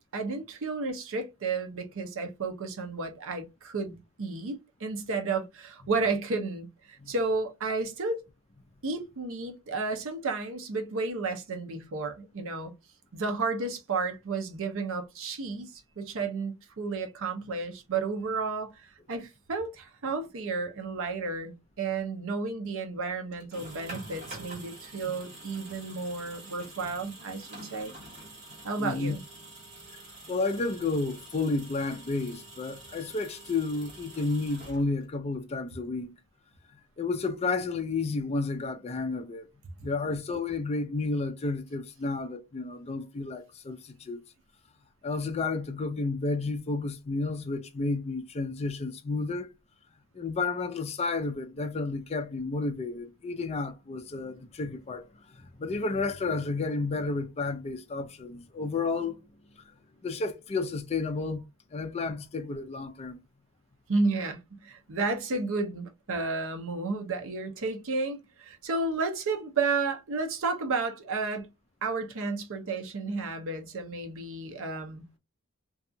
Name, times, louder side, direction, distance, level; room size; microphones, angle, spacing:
voice 1, 0.1-8.2 8.8-12.7 13.1-18.7 19.1-27.9 28.6-29.2 63.9-71.5 71.8-75.1, right 3 dB, 65° right, 0.6 m, -32 dB
sound 1, 23.3-35.2, right 1 dB, 35° right, 1.5 m, -47 dB
voice 2, 28.8-29.2 30.3-36.1 37.0-39.5 39.8-44.2 45.0-49.5 50.1-59.2 60.0-61.4 61.7-63.2, left 3 dB, 30° left, 0.4 m, -31 dB
2.7 x 2.3 x 2.5 m
head